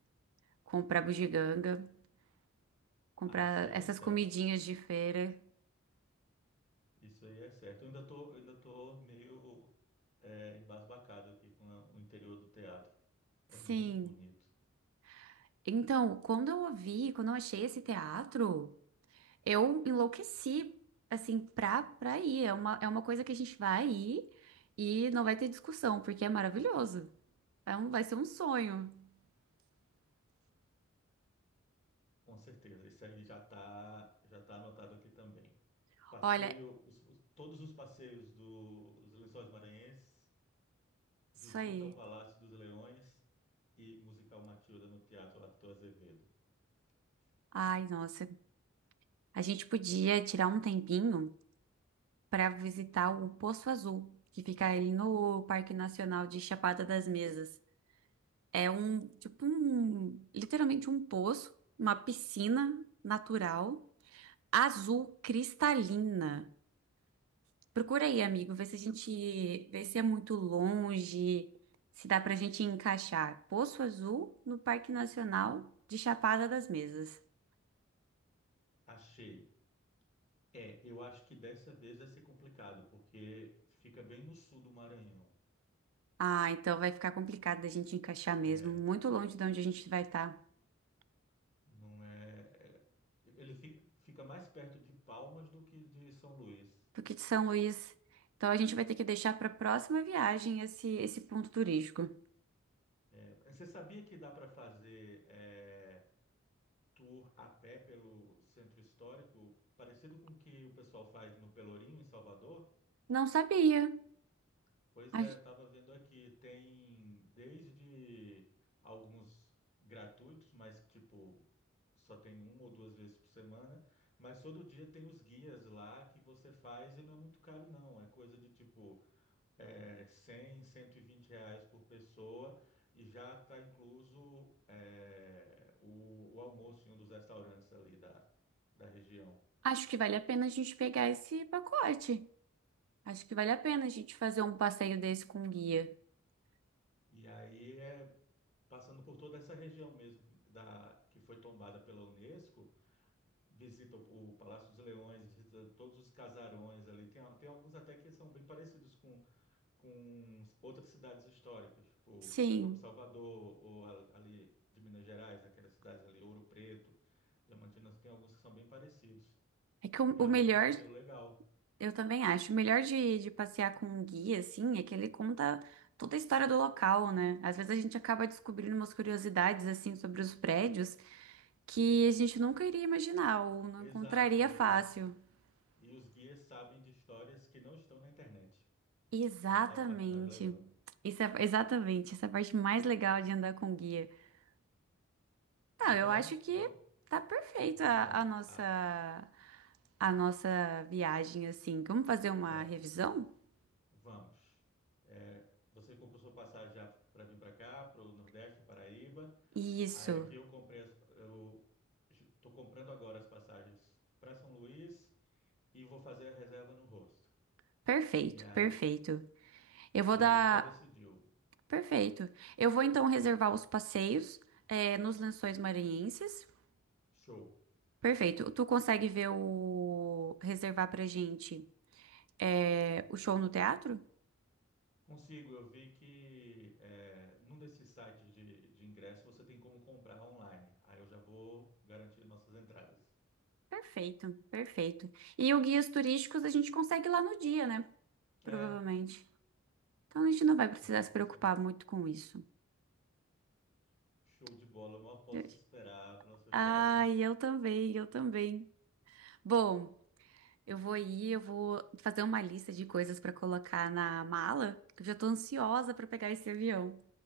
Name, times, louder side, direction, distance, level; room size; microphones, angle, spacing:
voice 1, 0.7-2.0 3.2-5.4 13.7-14.1 15.1-15.3 15.7-18.7 19.5-20.8 21.1-24.3 24.8-27.1 27.7-29.1 36.0-36.5 41.5-41.9 47.5-48.4 49.3-51.3 52.3-57.5 58.5-61.5 61.8-63.8 64.1-66.5 67.8-71.5 72.0-77.2 86.2-90.4 97.0-97.9 98.4-102.2 113.1-114.1 115.1-115.3 139.6-142.3 143.1-145.9 162.3-162.8 169.8-170.8 171.8-181.4 181.7-185.1 189.1-190.6 191.0-194.2 195.8-196.7 197.1-199.6 200.0-203.3 209.6-210.3 217.9-219.3 219.7-220.7 221.7-224.4 224.7-226.4 228.0-231.6 232.1-234.0 243.7-247.9 248.5-249.2 250.1-252.4 255.3-255.4 256.5-258.7 259.2-259.9 260.7-267.0, right 7 dB, 85° right, 0.4 m, -34 dB
voice 2, 3.2-4.2 7.0-9.7 10.2-12.9 13.5-14.3 32.3-35.5 36.1-40.3 41.3-43.2 43.8-46.3 78.9-79.5 80.5-85.3 88.4-88.8 91.7-92.8 93.2-96.8 103.1-106.0 107.0-112.7 114.9-118.5 118.8-119.5 119.8-121.5 122.0-138.2 138.8-139.4 147.1-148.2 148.7-153.1 153.5-169.3 170.2-171.4 183.8-184.7 185.7-188.6 189.4-190.6 195.8-196.8 197.7-198.7 202.5-202.7 203.9-204.6 205.0-209.5 209.9-211.6 212.1-214.0 214.2-215.1 215.7-217.2 218.2-218.8 220.1-221.2 223.2-223.4 227.1-227.6 235.1-243.0 248.4-248.8 250.9-251.0 251.3-251.6 254.3-257.0, equal, 35° left, 1.6 m, -54 dB
8.1 x 5.5 x 4.0 m
head